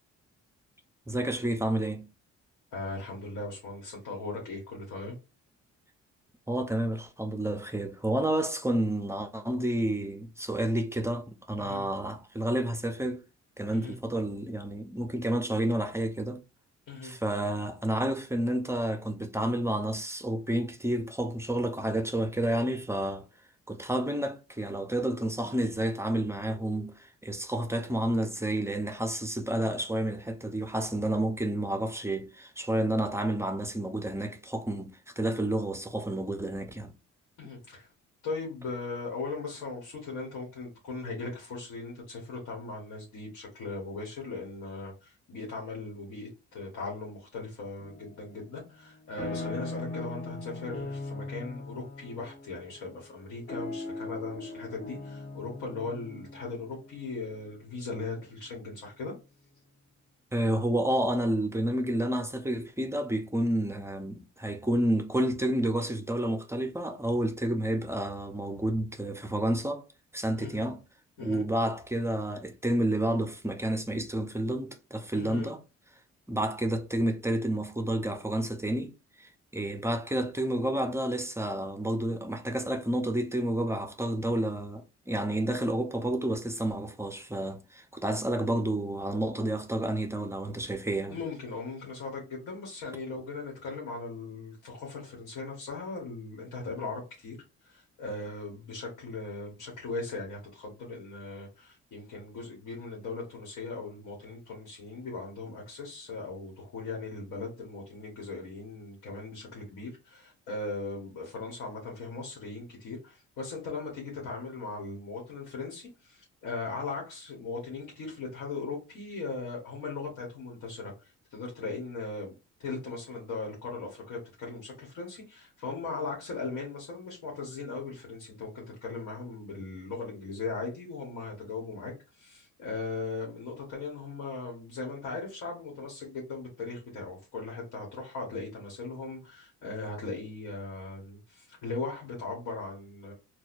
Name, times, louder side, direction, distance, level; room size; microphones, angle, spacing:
voice 1, 1.1-2.1 6.5-13.2 13.6-16.4 17.0-23.3 23.7-36.9 60.3-69.8 70.1-70.8 71.2-75.6 76.3-91.2, right 1 dB, 10° right, 0.5 m, -30 dB
voice 2, 2.7-5.2 11.6-11.8 13.7-14.0 16.9-17.1 37.4-37.9 38.2-59.1 70.4-70.7 71.2-71.4 75.1-75.5 91.1-97.4 97.6-122.3 122.6-143.1, left 3 dB, 80° left, 1.2 m, -38 dB
sound 1, 47.8-48.4 48.7-58.7, left 2 dB, 50° left, 1.5 m, -40 dB
4.1 x 2.2 x 2.5 m
cardioid pair, 90°, 30 cm